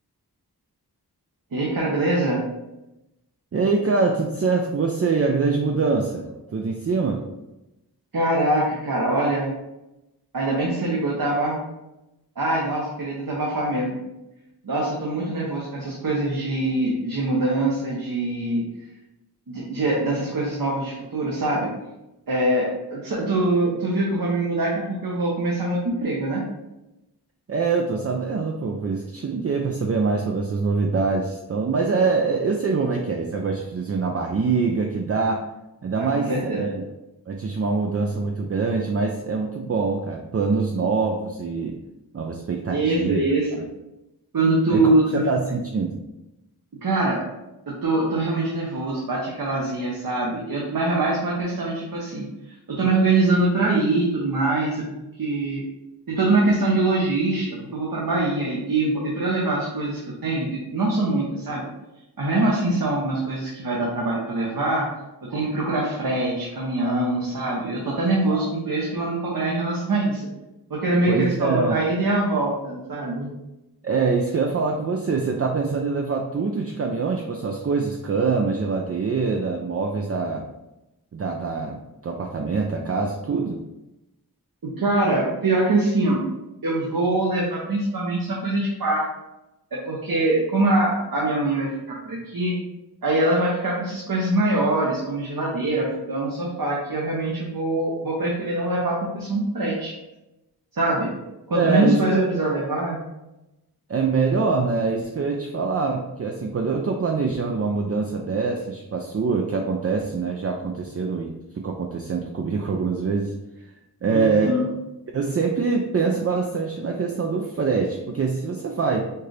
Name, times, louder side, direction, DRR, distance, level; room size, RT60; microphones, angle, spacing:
voice 1, 1.5-2.5 8.1-9.5 10.3-11.6 12.4-13.9 14.6-18.6 19.5-21.7 22.3-26.4 36.0-36.7 42.7-43.6 44.3-45.3 46.8-47.2 47.7-52.3 52.7-54.9 55.2-55.6 56.1-61.7 62.2-64.9 65.2-70.2 70.7-73.3 84.6-86.2 86.6-89.0 89.7-92.6 93.0-99.9 100.7-101.1 101.5-103.0 114.1-114.7, right 2 dB, 60° right, -4 dB, 0.9 m, -23 dB
voice 2, 3.5-6.3 6.5-7.2 27.5-35.5 35.8-36.8 37.3-41.8 42.1-43.2 43.5-43.6 44.7-46.0 71.1-71.8 73.8-80.5 81.1-83.6 101.5-102.4 103.9-113.3 114.0-114.6 115.1-119.1, right 4 dB, 40° right, 1 dB, 0.4 m, -24 dB
4.5 x 2.5 x 3.2 m, 0.94 s
wide cardioid pair, 60°, 39 cm